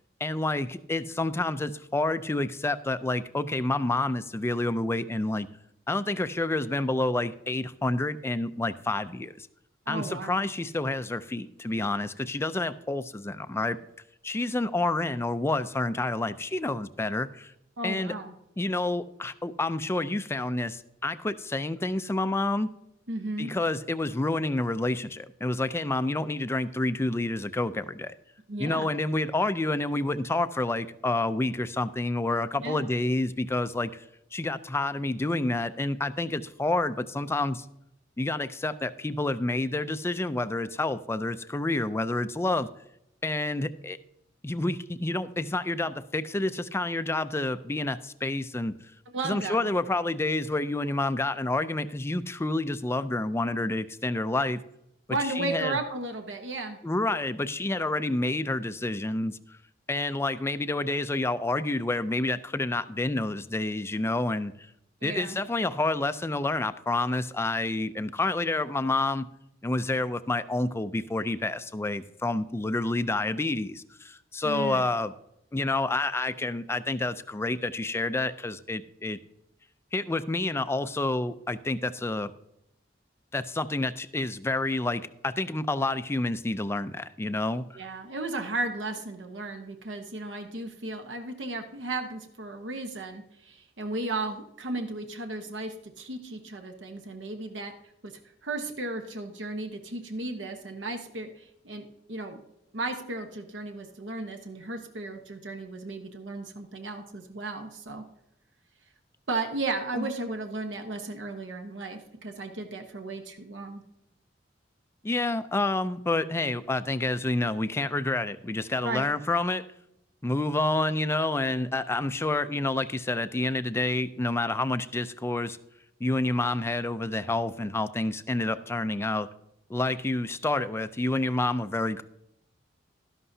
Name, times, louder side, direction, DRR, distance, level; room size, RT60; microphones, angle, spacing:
voice 1, 0.2-5.5 5.9-9.5 9.9-13.8 14.2-17.5 17.8-18.1 18.6-22.7 23.4-28.1 28.6-34.0 34.3-37.7 38.2-42.7 43.2-44.0 44.4-48.7 49.2-54.6 55.2-55.8 56.8-59.6 59.9-64.5 65.0-69.3 69.6-75.1 75.5-79.2 79.9-82.3 83.3-87.7 109.9-110.1 115.0-119.6 120.2-125.6 126.0-129.3 129.7-132.0, left 2 dB, 15° left, 13 dB, 0.4 m, -29 dB
voice 2, 9.9-10.4 17.8-18.3 23.1-23.5 28.5-28.9 32.6-32.8 49.1-49.7 55.1-56.8 65.0-65.4 74.4-74.9 87.7-97.7 98.0-98.1 98.4-102.4 102.7-108.0 109.3-113.8 118.8-119.1, right 2 dB, 70° right, 5 dB, 1.1 m, -34 dB
12.5 x 11.0 x 2.7 m, 0.81 s
head